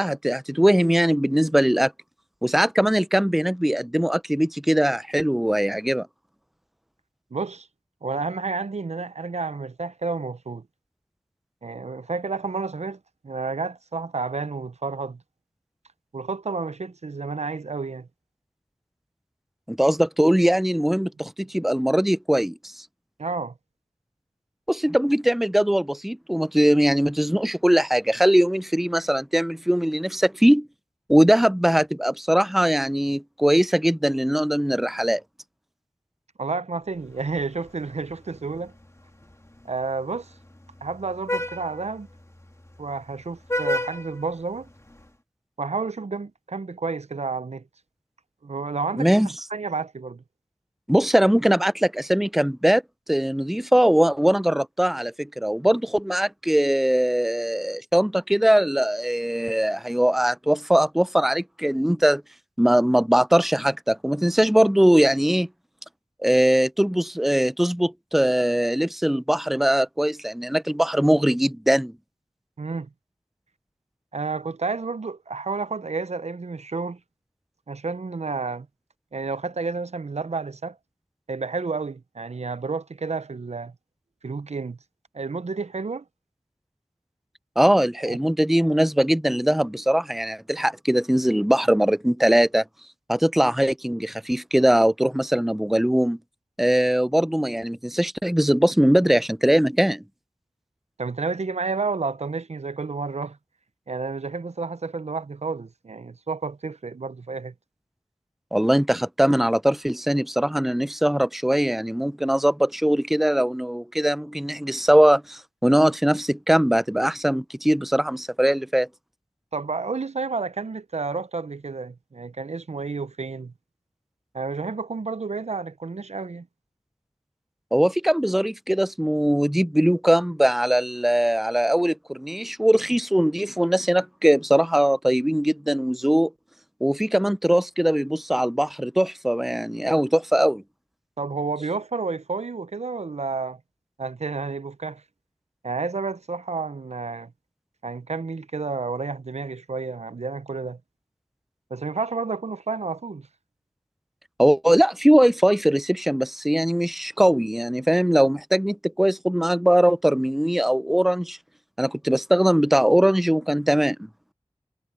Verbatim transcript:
هت... هتتوهم يعني بالنسبة للأكل. وساعات كمان الكامب هناك بيقدموا أكل بيتي كده حلو وهيعجبك. بص، هو انا اهم حاجه عندي ان انا ارجع مرتاح كده ومبسوط. يعني فاكر اخر مره سافرت أنا رجعت الصراحه تعبان ومتفرهد، والخطه ما مشيتش زي ما انا عايز قوي يعني. أنت قصدك تقول لي يعني المهم التخطيط يبقى المرة دي كويس. اه بص، أنت ممكن تعمل جدول بسيط وما ت... يعني ما تزنقش كل حاجة. خلي يومين فري مثلا تعمل فيهم اللي نفسك فيه، ودهب هتبقى بصراحة يعني كويسة جدا للنوع ده من الرحلات. والله اقنعتني. يعني شفت ال- شفت السهوله. آه بص، هبدا اظبط كده على دهب، وهشوف آه، حجز الباص دوت، وهحاول اشوف جنب كامب كويس كده على النت. ولو عندك اقتراحات ماشي. تانية ابعت لي برضو. بص، انا ممكن ابعت لك اسامي كامبات آه، نظيفه و... وانا جربتها على فكره. وبرضه خد معاك آه، شنطه كده، لا، آه، هيو- هتوفر هتوفر عليك ان انت ما, ما تبعترش حاجتك. وما تنساش برضه يعني ايه، آه، تلبس آه، تظبط آه، لبس البحر بقى كويس، لان هناك البحر مغري جدا. امم انا كنت عايز برضو احاول اخد اجازه الايام دي من الشغل، عشان انا يعني لو خدت اجازه مثلا من الاربع للسبت هيبقى حلو قوي. يعني بروحت كده في ال في الويك اند، المده دي حلوه. اه الح- المدة دي مناسبة جدا لدهب بصراحة. يعني هتلحق كده تنزل البحر مرتين تلاتة، هتطلع هايكنج خفيف كده او تروح مثلا ابو جالوم. آه وبرضه ما يعني ما تنساش تحجز الباص من بدري عشان تلاقي مكان. طب انت ناوي تيجي معايا بقى ولا هتطنشني زي كل مره؟ يعني انا مش بحب الصراحه اسافر لوحدي خالص، يعني الصحبه بتفرق برضو في اي حته. والله انت خدتها من على طرف لساني بصراحة. انا نفسي اهرب شوية، يعني ممكن اظبط شغلي كده. لو لو كده ممكن نحجز سوا ونقعد في نفس الكامب، هتبقى احسن كتير بصراحة من السفرية اللي فاتت. طب قول لي طيب، على كام انت رحت قبل كده؟ يعني كان اسمه ايه وفين؟ انا مش بحب اكون برضو بعيد عن الكورنيش قوي يعني. هو في كامب ظريف كده اسمه ديب بلو كامب على ال- على اول الكورنيش، ورخيص ونضيف، والناس هناك بصراحة طيبين جدا وذوق. وفي كمان تراس كده بيبص على البحر، تحفة يعني، قوي تحفة قوي. طب هو بيوفر واي فاي وكده ولا هنت- هنبقوا في كهف؟ يعني عايز ابعد الصراحه عن عن كام ميل كده واريح دماغي شويه بعيد عن كل ده، بس ما ينفعش برضه اكون اوف لاين على طول. هو لا، في واي فاي في الريسبشن بس يعني مش قوي يعني، فاهم؟ لو محتاج نت كويس خد معاك بقى راوتر من وي او اورنج. انا كنت بستخدم بتاع اورنج وكان تمام.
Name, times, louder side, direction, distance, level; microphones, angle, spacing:
voice 1, 0.0-1.9 2.4-6.1 19.7-22.6 24.7-30.7 31.1-35.2 49.0-49.3 50.9-52.8 53.1-62.2 62.6-65.5 66.2-71.9 87.6-92.6 93.1-96.2 96.6-100.0 108.5-118.9 127.7-136.3 136.8-140.6 154.4-161.4 161.8-164.0, right 1 dB, ahead, 0.6 m, -21 dB
voice 2, 7.3-7.7 8.0-10.6 11.6-13.0 13.2-15.2 16.1-18.1 23.2-23.5 36.4-38.7 39.6-40.3 40.8-42.1 42.8-44.7 45.6-47.6 48.4-50.2 72.6-72.9 74.1-77.0 77.7-78.7 79.1-80.8 81.3-83.7 84.2-84.8 85.1-86.0 88.0-88.2 101.0-103.4 103.9-107.5 119.5-123.5 124.3-126.5 141.2-143.6 144.0-145.0 145.6-147.3 147.8-150.8 151.7-153.3, right 4 dB, 75° right, 0.6 m, -30 dB
Vehicle horn car horn honking, 37.0-45.1, left 1 dB, 25° left, 1.9 m, -35 dB
wide cardioid pair, 50°, 11 cm